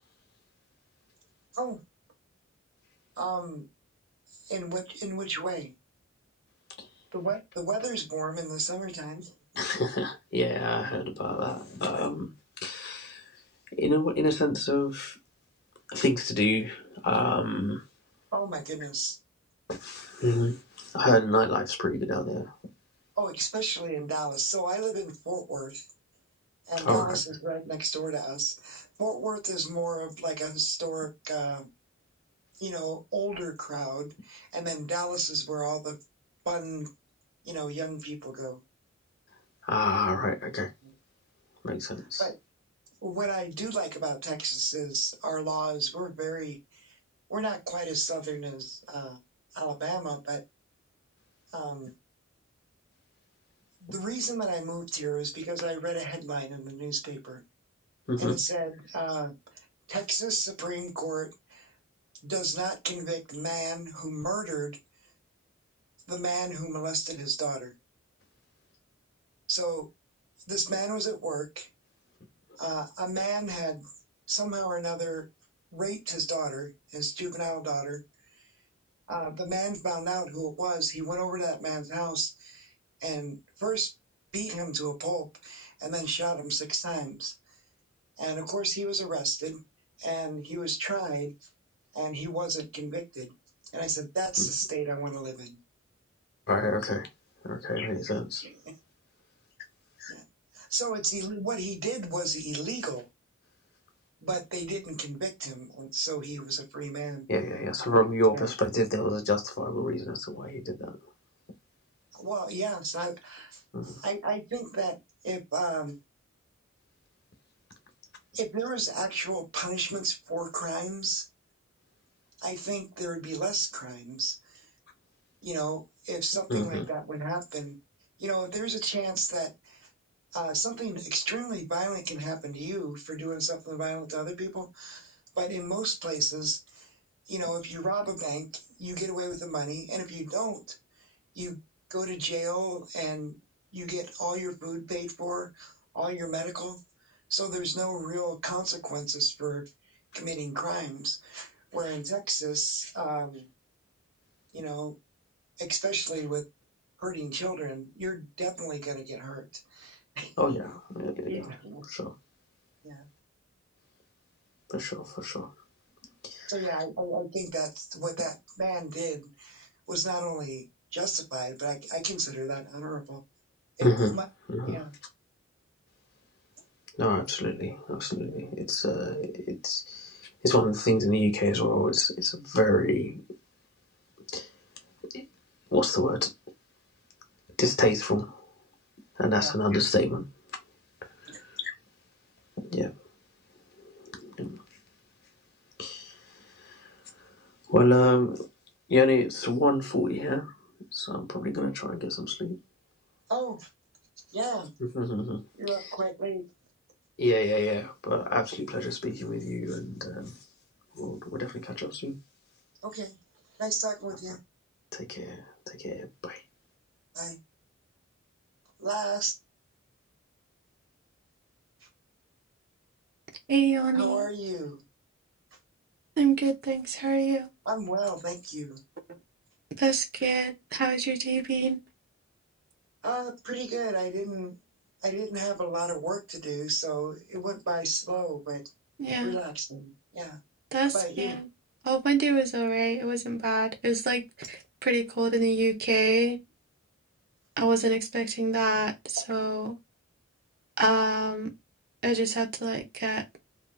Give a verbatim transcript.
Oh. Um, in which in which way? The we- the weather's warm in the summertime. Yeah, I heard about that. Um, in a in a sense of things to do. Um, oh my goodness. Mm-hmm. I heard nightlife's pretty good out there. Oh, especially in Dallas. So I live in Fort Worth, and oh, Dallas right. is right next door to us. Fort Worth is more of like a historic, uh, you know, older crowd, and then Dallas is where all the fun, you know, young people go. Ah, right, okay. Makes sense. But what I do like about Texas is our laws. We're very, we're not quite as southern as uh, Alabama, but um, the reason that I moved here is because I read a headline in the newspaper, mm-hmm. and it said, uh, Texas Supreme Court does not convict man who murdered the man who molested his daughter. So this man was at work. Uh, a man had somehow or another raped his daughter, his juvenile daughter. Uh, the man found out who it was. He went over to that man's house and first beat him to a pulp and then shot him six times. And of course he was arrested and he was tried and he wasn't convicted. And I said, that's the state I want to live in. Right, okay. Okay, makes sense. So it's what he did was illegal, but they didn't convict him, and so he was a free man. Yeah, yeah, yeah. So from your perspective, there was a justifiable reason as to why he did that. Well, yes, I, mm-hmm. I, I think that if um, if there was actual punishments for crimes, I think there would be less crimes. You know, if something mm-hmm. like that would happen, you know, there's a chance that uh, something extremely violent can happen to you for doing something violent to other people. But in most places, you know, if you rob a bank, you get away with the money. And if you don't, you go to jail and you get all your food paid for, all your medical. So there's no real consequences for committing crimes. Where in Texas, um, you know, especially with hurting children, you're definitely going to get hurt. Oh, yeah. yeah, yeah. For sure. Yeah. For sure, for sure. So, yeah, I, I think that's what that man did was not only justified, but I, I consider that honorable. It, mm-hmm. my, mm-hmm. Yeah. No, absolutely. Absolutely. It's, uh, it's, it's one of the things in the U K as well. It's, it's a very... What's the word? Distasteful. And that's an understatement. Yeah. Well, um, yeah, it's one forty here, so I'm probably going to try and get some sleep. Oh, yeah. You're up quite late. Yeah, yeah, yeah. But absolute pleasure speaking with you, and um, we'll, we'll definitely catch up soon. Okay. Nice talking with you. Take care. Take care. Bye. Bye. Last. Hey, Yanni. How are you? I'm good, thanks. How are you? I'm well, thank you. That's good. How's your day been? Uh, pretty good. I didn't, I didn't have a lot of work to do, so it went by slow, but yeah. relaxing. Yeah. That's good. You? Oh, my day was alright. It wasn't bad. It was like pretty cold in the U K. I wasn't expecting that, so um, I just had to like get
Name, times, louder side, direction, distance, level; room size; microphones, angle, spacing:
voice 1, 3.2-3.7 4.5-5.7 7.1-9.3 18.3-19.2 23.2-25.9 26.7-31.7 32.6-35.9 36.4-36.9 37.4-38.6 40.8-40.9 42.2-42.3 43.0-46.6 47.3-49.2 49.5-50.4 51.5-51.9 53.8-57.4 58.2-59.3 59.9-61.7 62.2-64.8 66.1-67.7 69.5-69.9 70.5-71.7 72.6-73.9 74.3-75.2 75.7-78.0 79.1-82.7 83.0-83.9 84.3-87.3 88.2-89.6 90.0-91.3 91.9-93.3 93.7-95.6 98.4-98.7 100.1-100.2 100.5-103.1 104.2-107.2 108.3-108.5 112.2-115.0 115.2-116.0 118.3-121.2 122.4-124.4 125.4-127.8 128.2-129.8 130.3-136.9 137.3-138.5 138.8-140.6 141.3-141.6 141.9-143.3 143.7-146.8 147.3-149.6 150.1-153.5 154.5-154.9 155.6-156.4 157.0-159.4 159.7-160.3 161.3-161.8 162.8-163.1 166.5-170.6 170.9-173.2 173.8-174.2 174.7-174.9 189.4-189.5 191.3-191.4 203.3-203.7 204.3-204.7 205.5-206.4 212.8-213.2 213.6-214.4 217.1-217.4 218.8-219.3 223.9-224.8 227.6-228.8 233.0-234.5 235.0-238.6 239.2-240.4 240.9-241.3, right 3 dB, 90° right, 1.4 m, -32 dB
voice 2, 9.6-12.3 12.6-13.2 13.8-15.2 15.9-17.8 19.7-22.5 26.8-27.2 39.6-40.7 41.6-42.3 58.1-58.4 94.4-94.5 96.5-97.1 97.4-98.5 100.0-100.1 107.3-111.0 113.7-114.0 126.5-126.9 160.4-161.5 161.9-162.1 164.7-165.5 166.2-166.5 173.8-174.1 174.5-174.8 177.0-180.2 180.4-183.2 184.3-184.5 185.1-185.2 185.7-186.3 187.6-188.4 189.2-190.2 191.2-191.3 191.6-191.7 192.6-192.9 194.0-194.6 195.8-196.1 196.7-196.8 197.7-198.5 198.9-200.5 200.9-202.6 204.8-205.4 207.2-210.3 210.9-212.2 214.9-216.4, left 1 dB, 50° left, 0.8 m, -27 dB
voice 3, 223.5-224.2 226.2-227.5 229.8-231.8 239.0-239.3 240.7-241.5 241.8-246.4 247.6-249.8 250.8-251.5 252.0-253.2, right 3 dB, 50° right, 0.7 m, -26 dB
3.3 x 2.7 x 2.3 m
head